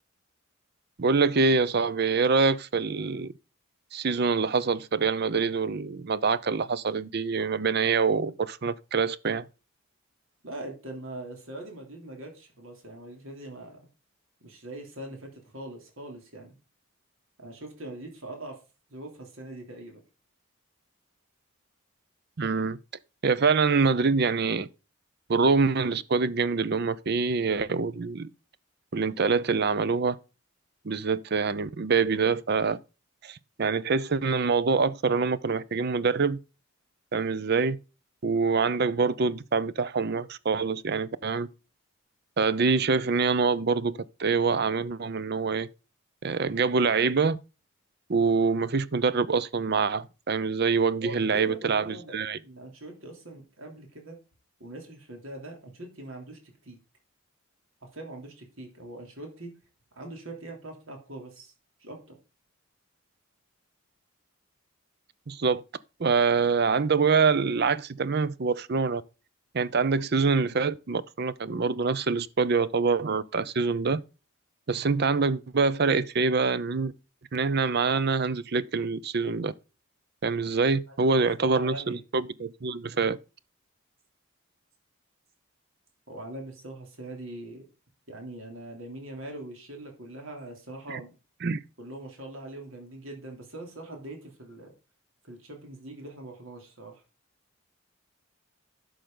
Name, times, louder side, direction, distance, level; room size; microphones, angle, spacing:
voice 1, 1.0-3.3 3.9-9.5 22.4-22.8 23.2-24.7 25.3-28.3 28.9-30.2 30.8-32.8 33.2-36.4 37.1-37.8 38.2-41.5 42.4-45.7 46.2-47.4 48.1-52.4 65.3-65.6 66.0-69.0 69.5-74.0 74.7-76.9 77.3-79.5 80.2-83.2 90.9-91.0 91.4-91.6, right 4 dB, 50° right, 0.6 m, -25 dB
voice 2, 10.4-13.8 14.4-16.5 17.4-18.6 18.9-20.0 51.0-54.2 54.6-56.8 57.9-59.5 59.9-61.5 61.8-62.2 80.9-81.0 81.4-82.0 86.1-87.6 88.1-91.1 91.8-94.7 95.2-97.0, right 1 dB, 70° right, 3.1 m, -42 dB
11.5 x 6.5 x 3.8 m
head